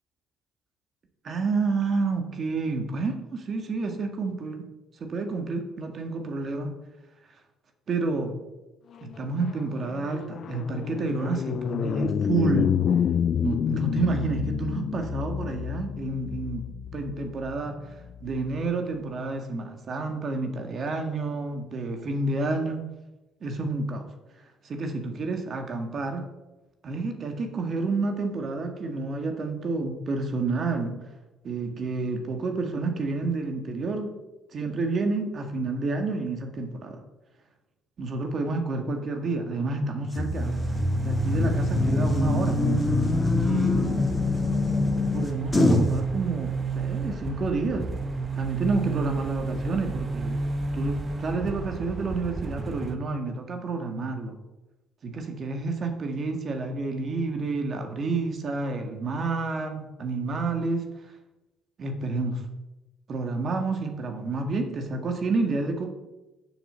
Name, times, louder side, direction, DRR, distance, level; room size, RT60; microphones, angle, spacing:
voice 1, 1.2-4.6 5.0-6.7 7.9-8.4 9.2-12.7 13.4-16.6 16.9-17.8 18.2-22.9 23.4-24.1 24.6-26.2 26.8-30.9 31.4-34.1 34.5-37.0 38.0-40.6 41.0-42.6 43.4-44.2 45.1-47.9 48.4-50.4 50.7-54.4 55.0-60.9 61.8-62.4 63.1-65.9, right 3 dB, 50° right, 4 dB, 1.9 m, -29 dB
sound 1, 9.0-18.6, left 8 dB, 55° left, 0.4 m, -29 dB
sound 2, 40.2-46.0, left 3 dB, 20° left, 1.9 m, -24 dB
sound 3, 40.4-53.0, right 4 dB, 30° right, 1.1 m, -31 dB
7.4 x 7.0 x 6.9 m, 1.1 s
supercardioid pair, 80°, 0 cm